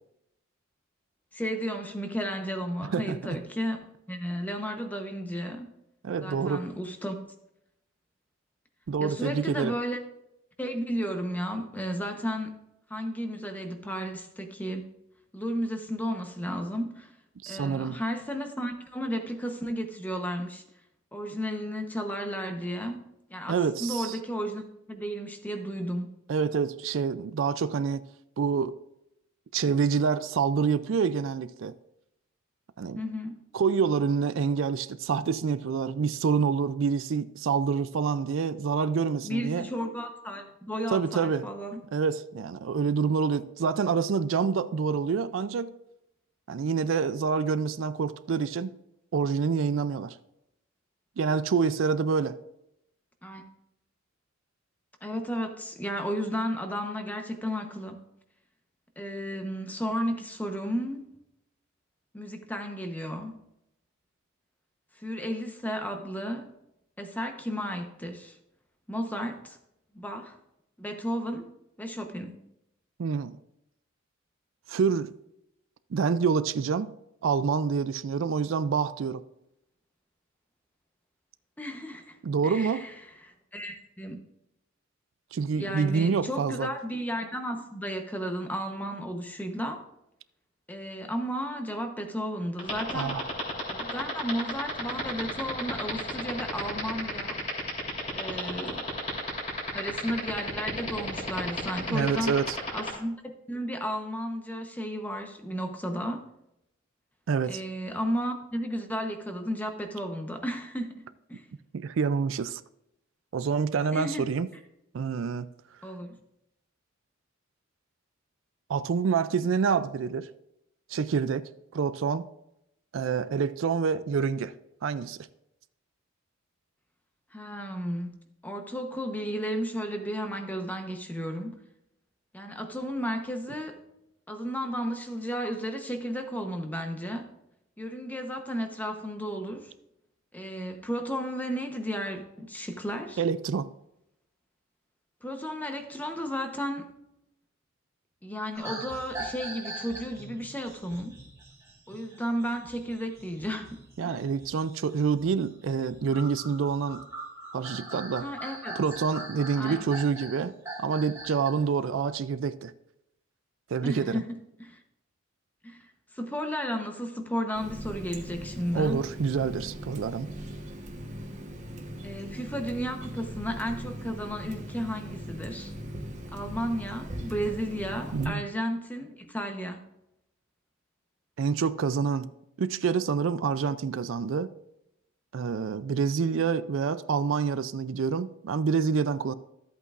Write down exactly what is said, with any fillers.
Şey diyormuş, Michelangelo mu? Hayır, tabii ki. Ee, Leonardo da Vinci. Evet, Zaten doğru. ustamız. Ya Doğru, tebrik sürekli de ederim. böyle şey biliyorum ya. Ee, zaten hangi müzedeydi? Paris'teki Louvre Müzesi'nde olması lazım. Ee, Sanırım. Her sene sanki onun replikasını getiriyorlarmış. Orijinalini çalarlar diye. Yani Evet. aslında oradaki orijinal değilmiş diye duydum. Evet, evet, şey, daha çok hani bu çevreciler saldırı yapıyor ya genellikle. Hı Hani hı. koyuyorlar önüne engel, işte sahtesini yapıyorlar. Bir sorun olur, birisi saldırır falan diye, zarar görmesin Birisi diye. çorba atar, boya Tabii, atar tabii. falan. Evet, yani öyle durumlar oluyor. Zaten arasında cam da duvar oluyor, ancak hani yine de zarar görmesinden korktukları için orijinalini yayınlamıyorlar. Genelde çoğu eserde de böyle. Aynen. Evet, evet. Yani o yüzden adam da gerçekten haklı. Ee, sonraki sorum müzikten geliyor. Für Elise adlı eser kime aittir? Mozart, Bach, Beethoven ve Chopin. Hmm. Für'den yola çıkacağım. Alman diye düşünüyorum. O yüzden Bach diyorum. Doğru mu? Çünkü bilgim Yani yok çok fazla. güzel bir yerden aslında yakaladın Alman oluşuyla. Ee, ama cevap Beethoven'dı. Zaten Aa, galiba Mozart, Bach ve Beethoven'da Avusturya ve Almanya e, arasında bir yerlerde doğmuşlardı sanki. O evet, yüzden evet. aslında hepsinin bir Almanca şeyi var bir noktada. Evet. Ee, ama ne de güzel yakaladın. Cevap Beethoven'da. Yanılmışız. O zaman bir tane ben sorayım. Hmm. Olur. Atomun merkezine ne ad verilir? Çekirdek, proton, e, elektron ve yörünge. Hangisi? Hem, ortaokul bilgilerimi şöyle bir hemen gözden geçiriyorum. Yani atomun merkezi adından da anlaşılacağı üzere çekirdek olmalı bence. Yörünge zaten etrafında olur. Ee, proton ve neydi diğer şıklar? Elektron. Protonla elektron da zaten yani o da şey gibi çocuğu gibi bir şey atomun. O yüzden ben çekirdek diyeceğim. Yani elektron çocuğu değil, e, yörüngesinde olan parçacıklar da. Ha, evet. Proton dediğin gibi Aynen. çocuğu gibi. Ama de, cevabın doğru. A, çekirdekti. Tebrik ederim. Sporla aran nasıl? Spordan bir soru gelecek şimdi. Olur. Güzeldir sporlarım. Ee, FIFA Dünya Kupası'nı en çok kazanan ülke hangisidir? Almanya, Brezilya, Arjantin, İtalya. En çok kazanan üç kere sanırım Arjantin kazandı. Ee, Brezilya veya Almanya arasında gidiyorum. Ben Brezilya'dan kullan.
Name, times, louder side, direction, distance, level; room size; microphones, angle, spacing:
voice 1, 1.3-3.8 4.1-5.7 6.2-7.2 9.0-10.0 10.6-12.6 12.9-14.8 15.3-17.1 17.5-20.6 21.1-26.1 33.0-33.4 39.2-41.8 53.2-53.4 55.0-58.0 59.0-61.0 62.1-63.3 65.0-66.5 67.0-68.4 68.9-69.6 69.9-70.3 70.8-71.5 71.8-72.4 81.6-82.2 82.4-82.9 83.2-84.2 85.5-89.8 90.7-93.2 93.7-97.4 98.1-98.8 99.7-102.3 102.7-103.2 103.5-106.2 107.5-110.9 111.3-111.4 113.9-114.3 115.8-116.2 127.3-128.1 128.4-131.6 132.3-133.8 134.3-137.3 137.8-139.7 140.3-143.2 145.2-146.9 148.2-151.2 151.9-154.2 158.2-158.8 159.6-159.8 163.8-164.3 164.6-164.8 165.6-165.9 166.1-169.0 172.0-175.7 176.3-179.8, equal, 10° left, 0.9 m, -33 dB
voice 2, 2.9-3.4 6.0-6.7 8.9-9.7 17.4-18.0 23.5-24.2 26.3-28.0 28.4-28.8 29.5-31.8 32.8-33.0 33.5-39.7 40.9-41.5 41.9-45.7 46.5-48.7 49.1-50.2 51.2-52.4 73.0-73.4 74.7-75.1 75.9-76.9 77.2-79.2 82.2-82.8 85.3-86.7 92.9-93.3 101.9-102.6 107.3-107.6 111.7-112.6 113.3-114.5 114.9-115.5 118.7-120.3 120.9-122.3 122.9-124.5 124.8-125.2 143.2-143.7 154.0-157.0 157.5-158.3 158.8-160.5 160.8-162.7 163.7-164.2 168.7-170.3 178.1-178.4 181.4-182.3 182.6-184.5 185.3-189.3, right 6 dB, 70° right, 0.4 m, -27 dB
sound 1, 92.6-102.9, left 2 dB, 35° left, 3.5 m, -32 dB
sound 2, 148.5-161.5 161.9-162.2, right 2 dB, 15° right, 2.1 m, -42 dB
Water tap faucet, 167.6-178.3, equal, 40° right, 1.2 m, -40 dB
13.5 x 8.2 x 2.5 m
head